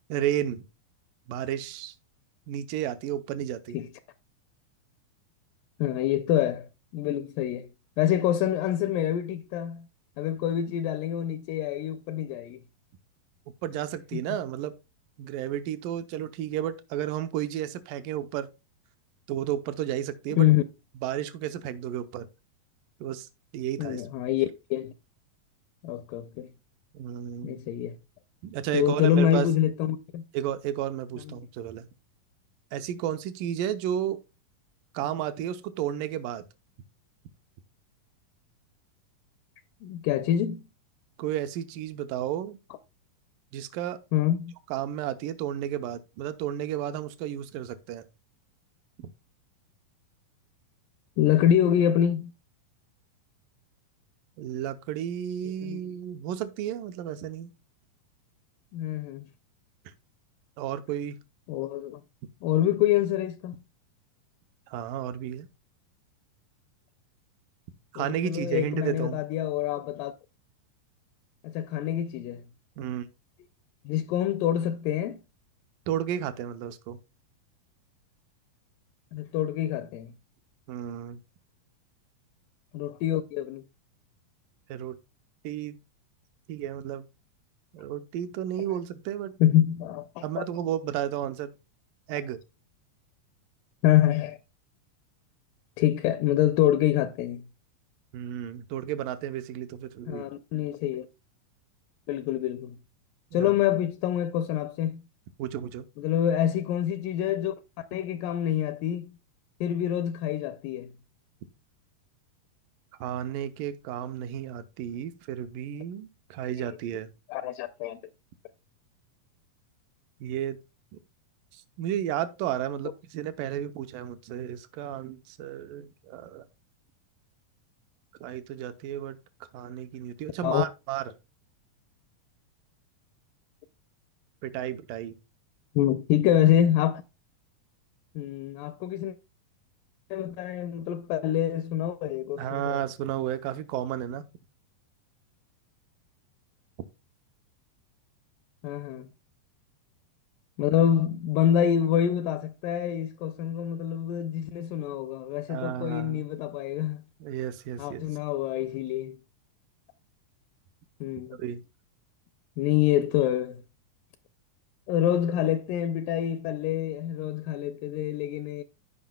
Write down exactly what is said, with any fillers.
Rain, बारिश नीचे ही आती है, ऊपर नहीं जाती। ठीक हाँ ये तो है, बिल्कुल सही है। वैसे क्वेश्चन आंसर मेरा भी ठीक था। अगर कोई भी चीज डालेंगे वो नीचे ही आएगी, ऊपर नहीं जाएगी। ऊपर जा सकती है ना, मतलब ग्रेविटी तो चलो ठीक है, बट अगर हम कोई चीज ऐसे फेंके ऊपर तो वो तो ऊपर तो जा ही सकती है, बट हम्म बारिश को कैसे फेंक दोगे ऊपर? तो बस यही था हम्म, इसमें। हाँ ये ये ओके ओके, हम्म, ये सही है। अच्छा एक तो और है चलो मेरे मैं ही पूछ पास। लेता हूँ। एक और एक और मैं पूछता हूँ सबसे पहले। ऐसी कौन सी चीज है जो काम आती है उसको तोड़ने के बाद? क्या चीज? कोई ऐसी चीज बताओ जिसका हाँ, जो काम में आती है तोड़ने के बाद, मतलब तोड़ने के बाद हम उसका यूज कर सकते हैं। लकड़ी होगी अपनी। लकड़ी हो सकती है, मतलब ऐसा नहीं। हम्म हम्म। और कोई? और और भी कोई आंसर है इसका? हाँ हाँ, और भी है। तो खाने की चलो चीज है, एक हिंट मैंने देता बता हूँ। दिया और आप बता दो। अच्छा खाने की चीज है हम्म। जिसको हम तोड़ सकते हैं। तोड़ के ही खाते हैं मतलब उसको। अच्छा तोड़ के ही खाते हैं। हम्म। रोटी होगी अपनी। रोटी? ठीक है, मतलब रोटी तो नहीं बोल सकते, बट अब मैं तुमको बहुत बता देता हूँ आंसर। एग। हाँ हाँ ठीक है, मतलब तोड़ के ही खाते हैं। हम्म, तोड़ के बनाते हैं बेसिकली, तो फिर हाँ वही। नहीं सही है, बिल्कुल बिल्कुल। चलो हाँ, मैं पूछता हूँ एक क्वेश्चन आपसे। पूछो पूछो। मतलब ऐसी कौन सी चीज है जो खाने के काम नहीं आती फिर भी रोज खाई जाती है? खाने के काम नहीं आती फिर भी खाई जाती है? खाए जाते हैं। ये मुझे याद तो आ रहा है, मतलब किसी ने पहले भी पूछा है मुझसे, इसका आंसर क्या? खाई तो जाती है बट खाने की नहीं होती। अच्छा, आओ। मार मार। पिटाई पिटाई। हम्म, ठीक है। वैसे आप हम्म, आपको किसने बताया, मतलब पहले सुना हुआ है ये क्वेश्चन हाँ, शायद? सुना हुआ है, काफी कॉमन है ना। हाँ हाँ, मतलब बंदा ही वही बता सकता है इस क्वेश्चन को, मतलब जिसने सुना होगा, वैसे तो कोई नहीं हाँ, बता पाएगा। यस यस आप यस। सुना होगा इसीलिए। हम्म, अभी। नहीं ये तो है। रोज खा लेते हैं पिटाई, पहले रोज खा लेते थे लेकिन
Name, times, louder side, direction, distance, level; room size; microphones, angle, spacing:
voice 1, 0.1-0.6 1.3-2.0 2.5-3.8 13.6-14.7 15.2-18.5 19.3-20.5 21.0-22.3 23.0-23.3 23.5-24.1 26.9-27.6 28.4-29.5 30.3-31.9 32.7-34.2 34.9-36.4 41.2-42.6 43.5-44.0 44.7-48.1 49.0-49.1 54.4-57.5 60.6-61.2 64.7-65.5 67.9-69.2 72.8-73.1 75.9-77.0 80.7-81.2 84.7-85.0 85.4-85.8 86.5-87.1 87.7-89.3 90.2-91.5 92.1-92.4 98.1-100.3 103.3-103.6 105.4-105.9 113.0-117.1 120.2-120.6 121.5-126.5 128.2-129.2 129.5-131.1 134.4-135.2 142.4-144.2 155.5-156.3 157.2-158.0 161.4-161.6, right 11 dB, 80° right, 2.3 m, -32 dB
voice 2, 5.8-6.7 6.9-7.7 8.0-9.8 10.2-12.6 14.1-14.2 20.3-20.6 23.8-24.9 25.8-26.5 27.4-28.0 28.7-30.2 39.8-40.6 44.1-44.5 51.2-52.3 55.6-55.8 58.7-59.3 61.5-62.0 62.4-63.6 68.0-70.1 71.4-72.4 73.9-75.2 79.1-80.1 82.7-83.6 89.4-90.5 93.8-94.4 95.8-97.4 100.1-101.1 102.1-102.8 103.3-105.0 106.0-109.1 109.6-110.9 117.3-118.0 130.4-130.7 135.8-137.0 138.2-139.1 140.1-142.8 148.6-149.1 150.6-157.0 157.8-159.2 161.0-161.4 162.6-163.6 164.9-168.6, left 11 dB, 80° left, 2.1 m, -26 dB
15.0 x 5.4 x 2.2 m
omnidirectional pair, 4.0 m